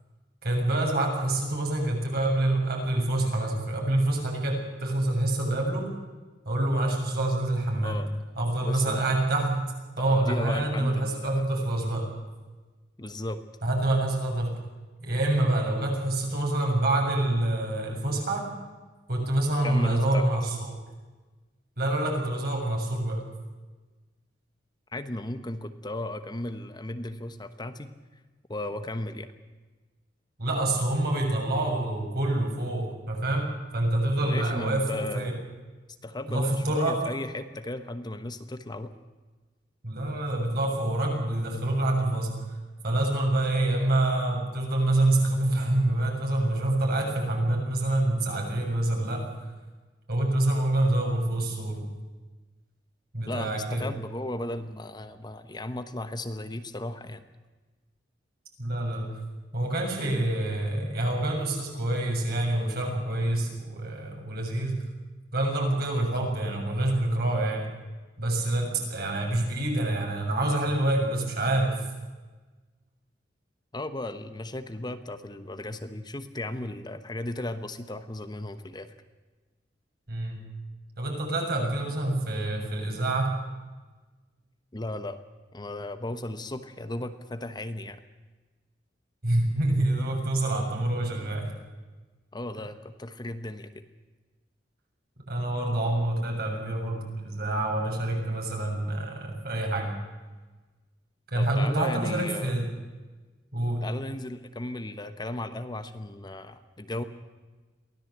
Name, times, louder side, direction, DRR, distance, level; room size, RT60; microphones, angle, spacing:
voice 1, 0.4-5.9 6.5-8.0 8.4-9.6 10.0-12.1 13.6-14.5 15.0-18.5 19.1-20.8 21.8-23.2 30.4-33.5 33.7-35.3 36.3-37.0 39.8-42.3 42.8-49.2 50.1-51.8 53.1-53.8 58.6-59.1 59.5-64.8 65.3-67.7 68.2-71.8 80.1-80.4 81.0-83.3 89.2-91.5 95.3-99.9 101.3-102.6 103.5-103.9, right 1 dB, 60° right, 1 dB, 7.0 m, -26 dB
voice 2, 8.6-9.0 10.0-11.5 13.0-13.4 19.6-20.3 24.9-27.9 28.5-29.3 34.2-35.3 36.0-38.9 53.2-57.3 73.7-78.9 84.7-85.2 85.5-88.0 92.3-93.8 101.3-102.5 103.8-107.0, left 1 dB, 25° left, 9 dB, 1.1 m, -35 dB
23.5 x 16.5 x 8.0 m, 1.3 s
head